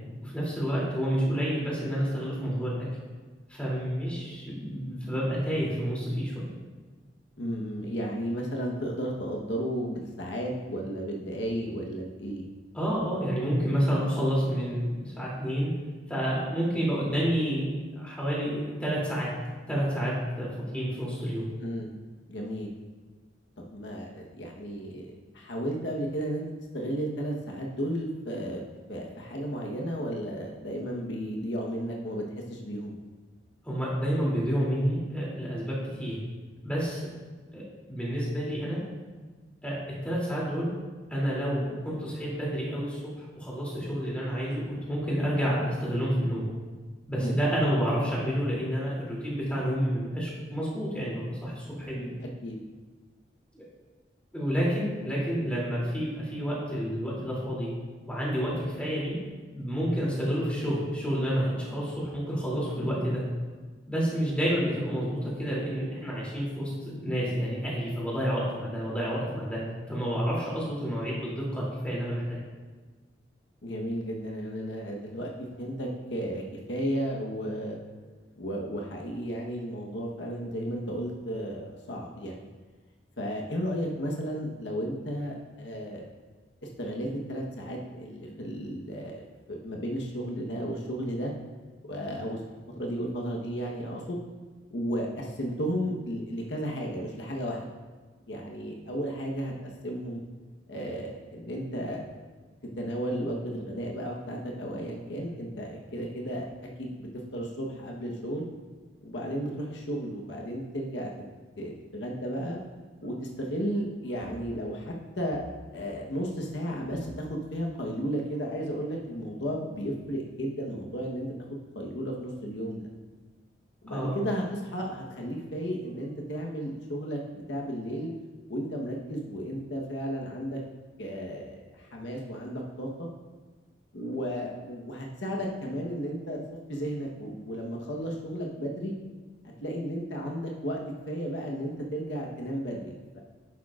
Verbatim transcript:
وفي نفس الوقت هو مش قليل بس إن أنا أستغلّه في موضوع الأكل، فمش فبابقى تايه في النُص فيه شوية. إمم، يعني مثلًا تقدر تقدّره بالساعات والّا بالدقايق والّا بإيه؟ آه، آه، يعني ممكن مثلًا أخلّص من الساعة اتنين فممكن يبقى قدّامي حوالي تلات ساعات، تلات ساعات فاضيين في نُص اليوم. إمم، جميل. طب ما يعني حاولت قبل كده إن أنت تستغل التلات ساعات دول في في في حاجة معيّنة والّا دايمًا بيضيعوا منّك وما بتحسّش بيهم؟ هُم دايمًا بيضيعوا منّي آآ لأسباب كتير، بس أ بالنسبة لي أنا أ التلات ساعات دول أنا لو كنت صحيت بدري أوي الصبح وخلّصت شغلي اللي أنا عايزه، كنت ممكن أرجع أستغلّهم في النوم، بس ده إمم، أنا ما باعرفش أعمله لإن أنا الروتين بتاع نومي ما بيبقاش مضبوط، يعني بابقى صاحي الصبح ال أكيد. ولكن لكن لمّا في يبقى في وقت الوقت ده فاضي وعندي وقت كفاية ليه، ممكن أستغلّه في الشغل، الشغل اللي أنا هاشتغله الصبح ممكن أخلّصه في الوقت ده. بس مش دايمًا بتبقى مضبوطة كده، لإن إحنا عايشين في وسط ناس يعني أهلي، فباضيّع وقت مع ده، باضيّع وقت مع ده، فما باعرفش أضبط المواعيد بالدقة الكفاية اللي أنا محتاجها. جميل جدًا، يعني أنا دلوقتي فهمتك كفاية و و وحقيقي يعني الموضوع فعلًا زي ما أنت قُلت صعب يعني. فإيه رأيك مثلًا لو أنت آآ استغلّيت التلات ساعات اللي في ال في ما بين الشغل ده والشغل ده و أو الفترة دي والفترة دي يعني أقصد، وقسّمتهم ل لكذا حاجة مش لحاجة واحدة. يعني أول حاجة هتقسّمهم آآ إن أنت تتناول وجبة الغداء بقى بتاعتك أو أيًا كان، أنت كده، كده أكيد بتفطر الصبح قبل الشغل، وبعدين بتروح الشغل، وبعدين ترجع تت ت تتغدى بقى، وتستغل يعني لو حتى آآ نُص ساعة بس تاخد فيها قيلولة كده، عايز أقول لك الموضوع بيفرق جدًا، موضوع إن أنت تاخد قيلولة في نُص اليوم ده. وبعد آه، كده هتصحى هتخلّيك فايق إن أنت تعمل شغلك بتاع بالليل وأنت مركّز وأنت فعلًا عندك آه، حماس وعندك طاقة، و وهتساعدك كمان إن أنت تصفّي ذهنك، و ولمّا تخلّص شغلك بدري هتلاقي إن أنت عندك وقت كفاية بقى إن أنت ترجع تنام بدري.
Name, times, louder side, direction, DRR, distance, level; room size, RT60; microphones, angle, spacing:
voice 1, 0.2-2.9 3.5-6.5 12.7-15.7 16.1-19.3 19.7-21.5 33.6-36.2 36.6-37.1 37.5-37.6 37.9-38.8 39.6-40.7 41.1-46.5 47.1-52.1 53.5-53.6 54.3-57.7 58.1-59.2 59.5-63.2 63.9-69.6 69.9-72.4 123.9-124.2, equal, 5° left, -6 dB, 2.8 m, -29 dB
voice 2, 7.4-12.4 21.6-21.9 22.3-22.7 23.6-26.5 26.7-28.6 28.9-33.0 47.2-47.3 52.0-52.6 73.6-75.3 75.6-76.4 76.7-77.8 78.4-82.5 83.2-86.0 86.8-91.3 91.8-92.4 92.8-94.2 94.7-97.7 98.3-100.2 100.7-102.0 102.8-106.5 106.8-108.5 109.0-111.1 111.6-112.6 113.0-115.4 115.7-121.3 121.7-122.9 123.8-128.1 128.5-130.6 131.0-133.1 133.9-136.4 136.7-138.9 139.6-140.8 141.1-143.2, equal, 80° left, -1 dB, 1.1 m, -34 dB
11.0 x 8.3 x 2.5 m, 1.3 s
head